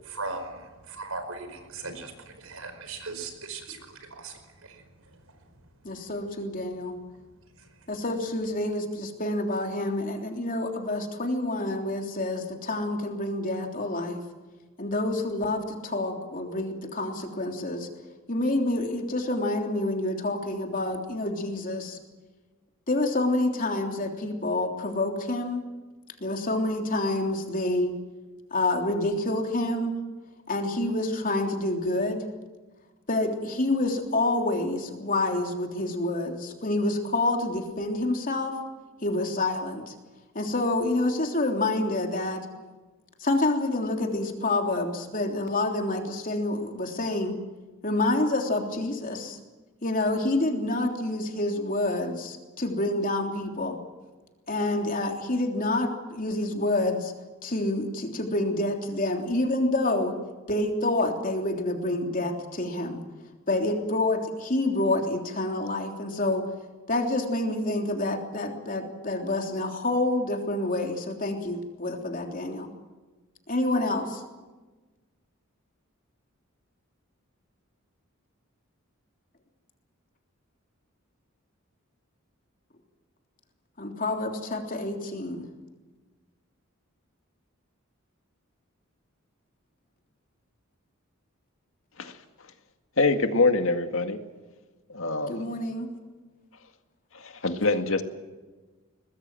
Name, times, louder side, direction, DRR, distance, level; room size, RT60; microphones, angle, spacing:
voice 1, 0.0-4.8, right 3 dB, 85° right, 8 dB, 5.1 m, -38 dB
voice 2, 5.8-7.0 7.9-14.2 14.8-17.9 18.3-22.0 22.9-25.6 26.2-27.9 28.5-30.0 30.5-32.3 33.1-38.6 39.0-39.9 40.3-42.4 43.2-47.4 47.8-49.4 49.8-53.8 54.5-57.1 57.4-60.2 60.5-63.0 63.5-66.5 66.9-72.7 73.5-74.2 83.8-85.5 95.3-95.9, left 2 dB, 40° left, 3 dB, 3.4 m, -28 dB
voice 3, 93.0-94.2 94.9-95.4 97.2-98.0, left 3 dB, 70° left, 7 dB, 2.0 m, -24 dB
23.0 x 20.5 x 7.6 m, 1.2 s
head